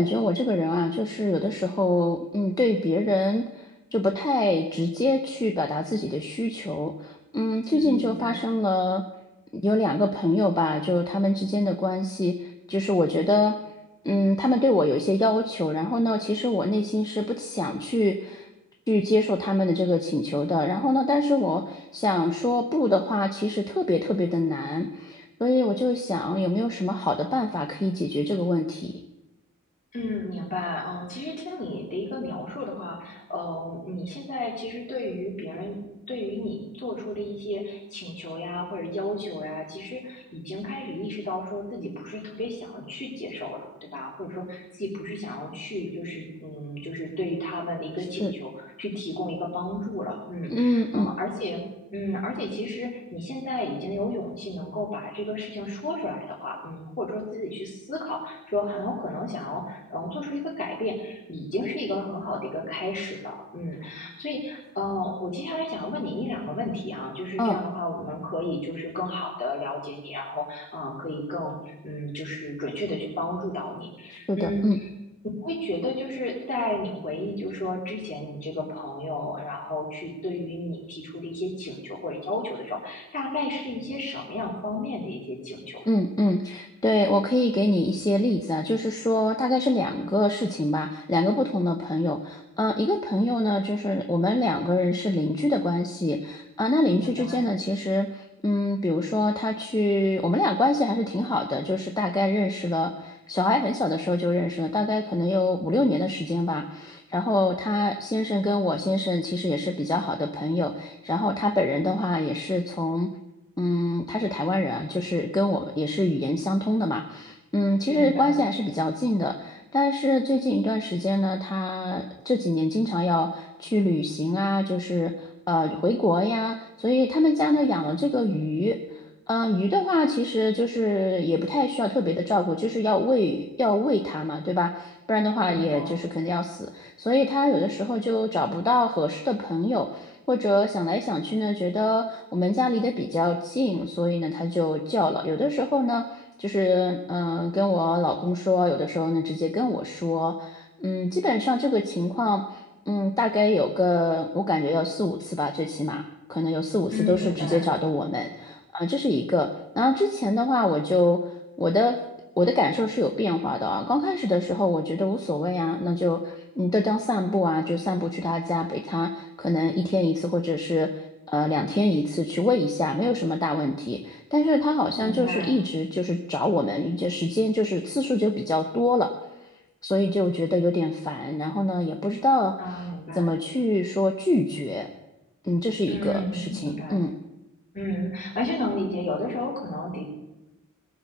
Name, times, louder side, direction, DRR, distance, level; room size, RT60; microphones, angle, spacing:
voice 1, 0.0-9.0 9.5-13.5 14.0-18.5 18.9-28.9 48.2-48.3 50.5-51.1 67.4-67.6 74.3-74.8 85.8-113.1 113.6-156.0 156.3-159.5 159.8-162.0 162.4-179.1 179.8-182.9 183.1-184.9 185.4-187.1, left 1 dB, 20° left, 4 dB, 0.8 m, -25 dB
voice 2, 7.7-8.5 29.9-35.8 36.1-51.6 51.9-71.6 71.8-74.6 75.4-85.8 96.9-97.5 117.9-118.4 135.5-136.0 156.9-157.7 175.0-175.6 182.6-183.3 185.9-187.0 187.7-190.0, left 1 dB, 40° left, -2 dB, 3.9 m, -32 dB
21.0 x 7.3 x 6.8 m, 0.95 s
head